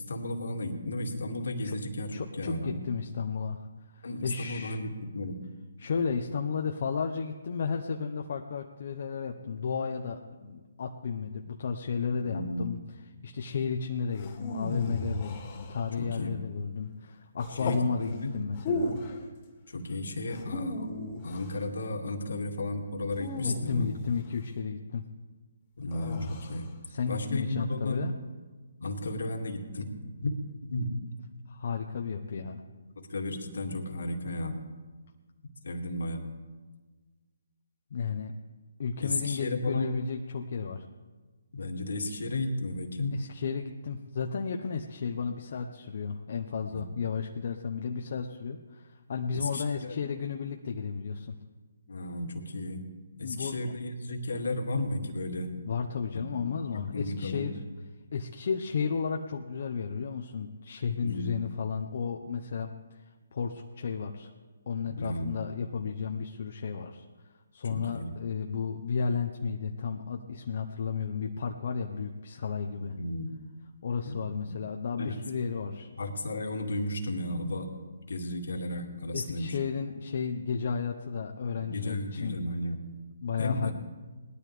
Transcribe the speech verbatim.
İstanbul'a falan da gittin değil mi? İstanbul'da gezilecek yer çok ya. Çok gittim İstanbul'a. Ben İstanbul'a gitmiyorum. Şöyle İstanbul'a defalarca gittim ve her seferinde farklı aktiviteler yaptım. Doğaya da at binmedir, bu tarz şeylere de yaptım. İşte şehir içinde de gittim, A V M'lere, tarihi yerlere de gördüm. Akvaryuma da gittim mesela. Çok iyi şey. Ankara'da Anıtkabir'e falan oralara gitmişsin. Gittim, gittim iki üç kere gittim. Aa, çok iyi. Sen Başka gittin Anıtkabir'e? Anıtkabir'e ben de gittim. Harika bir yapı ya. Anıtkabir cidden çok harika ya. Sevdim bayağı. Yani ülkemizin gelip görülebilecek çok yeri var. Bence de Eskişehir'e gittin mi peki? Eskişehir'e gittim. Zaten yakın Eskişehir, bana bir saat sürüyor. En fazla yavaş gidersen bile bir saat sürüyor. Hani bizim oradan Eskişehir'e Eskişehir'e günübirlik de gidebiliyorsun. Ha, çok iyi. Bu Eskişehir'de gezecek yerler var mı peki böyle? var tabii canım, olmaz mı? Aklınızda Eskişehir olan. Eskişehir şehir olarak çok güzel bir yer, biliyor musun? Şehrin düzeni falan. O mesela Porsuk Çayı var. Onun etrafında yapabileceğim bir sürü şey var. Çok Sonra iyi. e, bu Violent miydi? Tam ad- ismini hatırlamıyorum. Bir park var ya, büyük bir saray gibi. Orası var mesela. Daha bir sürü Evet. yeri var. Park Saray onu duymuştum ya. O da gezecek yerler arasındaymış. Eskişehir'in şey gece hayatı da Gece öğrenciler için güzel aynen. bayağı Hem ha-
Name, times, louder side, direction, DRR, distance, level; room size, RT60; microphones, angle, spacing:
voice 1, 0.0-2.8 4.0-5.4 12.2-12.7 16.0-16.4 17.5-18.3 19.7-20.9 21.2-23.9 25.8-26.7 27.1-28.0 28.8-30.4 30.7-30.9 32.3-32.4 33.0-34.6 35.6-36.3 39.0-39.9 41.5-43.2 46.7-46.8 49.3-50.0 51.9-52.8 53.2-55.5 56.1-57.5 61.0-61.4 64.9-65.4 67.6-68.1 72.8-73.3 74.1-74.2 74.4-74.5 75.0-75.2 76.0-77.7 78.1-79.6 81.5-82.8 83.4-83.7, left 1 dB, 70° left, 3 dB, 2.2 m, -34 dB
voice 2, 2.1-3.6 3.9-4.8 5.8-12.8 13.2-19.0 23.4-25.0 26.9-28.1 31.5-32.6 37.9-38.3 38.8-40.8 43.1-51.4 53.2-53.8 55.6-57.6 58.1-64.3 64.7-67.0 67.5-72.9 73.8-75.9 79.1-82.4 83.2-83.7, left 6 dB, 55° left, 3 dB, 0.9 m, -33 dB
sound 1, 14.1-16.1 17.4-17.9 18.5-19.2 20.3-21.6 23.1-24.3 25.9-26.7, left 2 dB, 30° left, 2.2 m, -35 dB
20.0 x 12.5 x 3.3 m, 1.3 s
hypercardioid pair, 150°, 0 cm